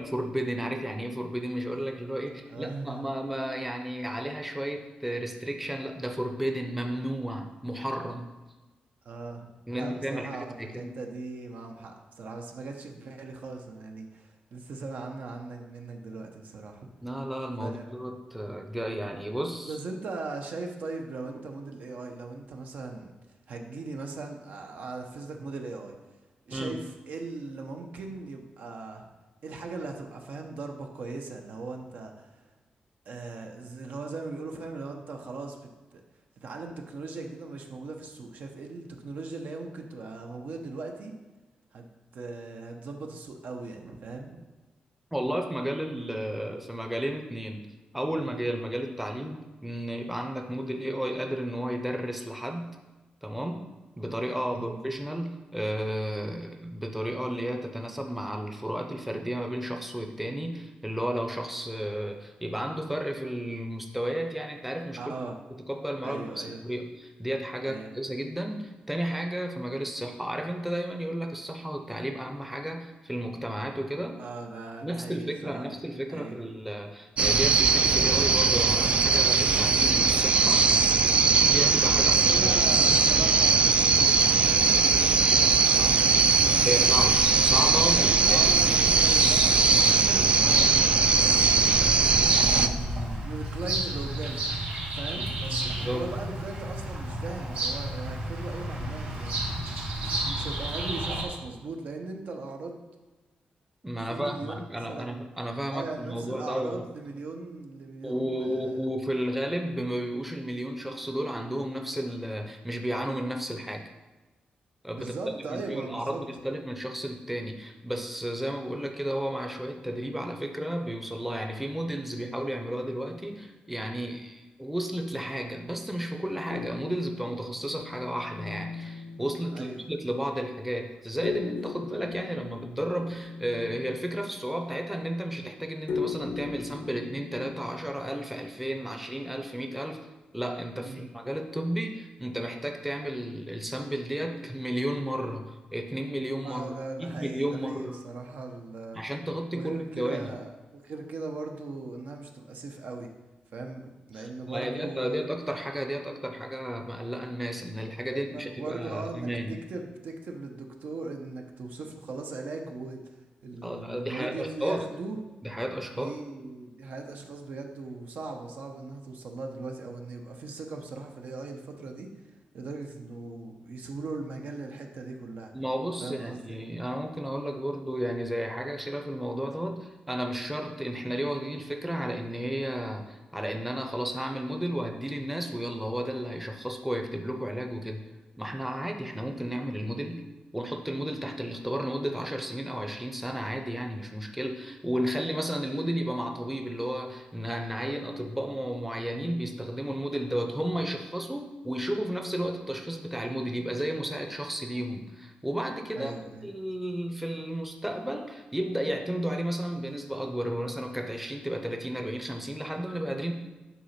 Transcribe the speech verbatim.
forbidden عارف يعني إيه forbidden مش هاقول لك اللي هو إيه لأ ما ما ما يعني عليها شوية restriction لأ ده forbidden ممنوع محرم اه إن لا أنت تعمل حاجات زي بصراحة كده. انت دي معاهم حق بصراحة، بس ما جاتش في بالي خالص يعني. لسه سامع عنها عنك منك دلوقتي بصراحة. لا لا الموضوع طيب، دوت جاي يعني بص. بس انت شايف طيب لو انت موديل اي اي، لو انت مثلا هتجيلي مثلا انفذ لك موديل اي اي، شايف ايه اللي ممكن يبقى، ايه الحاجة اللي هتبقى فاهم ضربة كويسة اللي هو انت آه زي- اللي هو زي ما بيقولوا فاهم، اللي هو انت خلاص بت بتتعلم تكنولوجيا جديدة مش موجودة في السوق، شايف ايه التكنولوجيا اللي هي ممكن تبقى موجودة دلوقتي هت هتظبط السوق قوي يعني فاهم؟ والله في مجال ال- في مجالين اتنين. اول مجال مجال التعليم، ان يبقى عندك موديل اي اي قادر ان هو يدرس لحد تمام بطريقه مم. بروفيشنال، بطريقه اللي هي تتناسب مع الفروقات الفرديه ما بين شخص والتاني. اللي هو لو شخص آه، يبقى عنده فرق في المستويات، يعني انت عارف مش كل الناس اه بتتقبل المعلومه ايوه بنفس ايوه الطريقه. ديت حاجه ايوه كويسه جدا. تاني حاجه في مجال الصحه، عارف انت دايما يقول لك الصحه والتعليم اهم حاجه في المجتمعات وكده. اه ده ده نفس حقيقي الفكرة نفس فعلا الفكرة في ايوه. ال ديت تتنقل في ال إيه آي برضه. لو عملنا حاجة في التعليم والصحة دي هتبقى حاجة بس حلوة. انا بصراحة صعبة. هي صعبة صعبة ومحتاجة. اه بالظبط، وبتختلف حسب من الكلاينت اللي قدامك فاهم، بس هو بقى بالظبط. الكلاينت اصلا مش فاهم هو هيكتب له اي معلومات يعني، مش هيبقى قادر يشخص مظبوط لان انت الاعراض ما أنا في فاهمك، مليون أنا مثلا. أنا أنا اه فاهمك في يعني نفس الموضوع ده و... الاعراض لمليون لمليون آه، و- وفي الغالب ما بيبقوش المليون شخص دول عندهم نفس ال مش بيعانوا من نفس الحاجة. بالظبط بتختلف من ايوه الأعراض بالظبط. بتختلف من شخص للتاني. بس زي ما بقول لك كده، هو مع شوية تدريب على فكرة بيوصل لها. يعني في موديلز بيحاولوا يعملوها دلوقتي، يعني وصلت لحاجة بس مش في كل حاجة. موديلز بتبقى متخصصة في حاجة واحدة يعني. وصلت ايوه وصلت لبعض الحاجات، زائد ان انت خد بالك يعني لما بتدرب. آه، هي الفكره في الصعوبه بتاعتها ان انت مش هتحتاج ان انت مثلا تعمل سامبل اتنين تلاتة عشرة ألف ألفين عشرين ألف مية ألف. لا انت في مم. المجال الطبي انت محتاج تعمل السامبل ديت مليون مرة، اتنين مليون اه مرة، ده ده مية حقيقي ده مليون حقيقي مرة الصراحة ال- عشان تغطي كل وغير الجوانب. كده، غير كده برضو انها مش تبقى سيف قوي فاهم، لان ما هي ديت برضو ديت اكتر حاجة ديت اكتر حاجة مقلقة الناس، ان الحاجة ديت مش انك هتبقى برضو اه انك امان. تكتب تكتب للدكتور انك توصف له خلاص علاج اه دي والمريض حياة ياخ- اشخاص، ياخدوه. دي حياة اشخاص. دي دي حياة اشخاص بجد، وصعب صعب انها توصل لها دلوقتي، او ان يبقى في ثقة بصراحة في الاي اي الفترة دي لدرجة انه يسيبوا له المجال للحتة دي كلها. ما هو بص فاهم قصدي؟ يعني انا ممكن اقول لك برضو يعني زي حاجه اخيره في الموضوع دوت. انا مش شرط ان احنا ليه واخدين الفكره على ان هي على ان انا خلاص هعمل موديل وهديه للناس ويلا هو ده اللي هيشخصكم ويكتب لكم علاج وكده. ما احنا عادي احنا ممكن نعمل الموديل ونحط الموديل تحت الاختبار لمده عشر سنين او عشرين سنه عادي يعني مش مشكله. ونخلي مثلا الموديل يبقى مع طبيب، اللي هو ن- نعين اطباء م- معينين بيستخدموا الموديل دوت هم يشخصوا ويشوفوا في نفس الوقت التشخيص بتاع الموديل، يبقى زي مساعد شخصي ليهم. وبعد كده ايوه ايوه ال- في المستقبل يبدأ يعتمدوا عليه مثلا بنسبة أكبر، مثلا كانت عشرين تبقى تلاتين أربعين خمسين لحد ما نبقى قادرين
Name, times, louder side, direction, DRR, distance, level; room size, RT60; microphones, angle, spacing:
voice 1, 0.0-8.3 9.7-10.9 17.0-19.8 26.5-26.8 45.1-47.7 47.9-52.7 53.2-53.7 54.0-65.1 65.7-74.2 74.8-80.7 81.4-82.6 86.7-88.6 95.2-96.1 103.8-106.8 108.0-113.8 114.8-115.1 115.5-140.0 140.3-146.7 147.0-148.0 148.9-150.3 154.1-159.6 163.6-164.8 165.4-166.2 175.5-188.1 188.4-190.2 190.5-206.1 206.4-213.3, right 1 dB, 5° right, 3 dB, 0.6 m, -33 dB
voice 2, 2.5-3.1 9.0-16.9 17.6-17.9 19.6-23.1 23.5-25.9 26.5-29.1 29.4-32.4 33.1-35.6 36.4-41.1 41.7-41.9 42.1-44.4 54.5-54.8 65.0-65.4 66.0-66.6 67.6-67.9 74.2-75.8 76.1-76.4 82.0-86.8 87.9-91.8 92.4-94.5 94.9-99.4 100.2-102.8 104.1-105.3 105.7-108.8 115.0-116.2 129.5-129.9 140.9-141.1 146.4-149.0 149.5-153.1 153.5-155.2 158.1-163.1 163.4-165.2 165.9-172.1 172.5-175.5 176.0-176.8 206.0-206.5, right 3 dB, 70° right, 3 dB, 0.9 m, -39 dB
sound 1, 77.2-92.7, right 5 dB, 40° right, 0.4 m, -21 dB
Bird vocalization bird call bird song, 86.5-101.2, right 1 dB, 90° right, 2.0 m, -32 dB
sound 2, 126.5-129.6 131.2-134.2 135.9-138.1, left 5 dB, 65° left, 0.7 m, -38 dB
8.2 x 3.0 x 5.8 m, 1.2 s
cardioid pair, 110°, 3 cm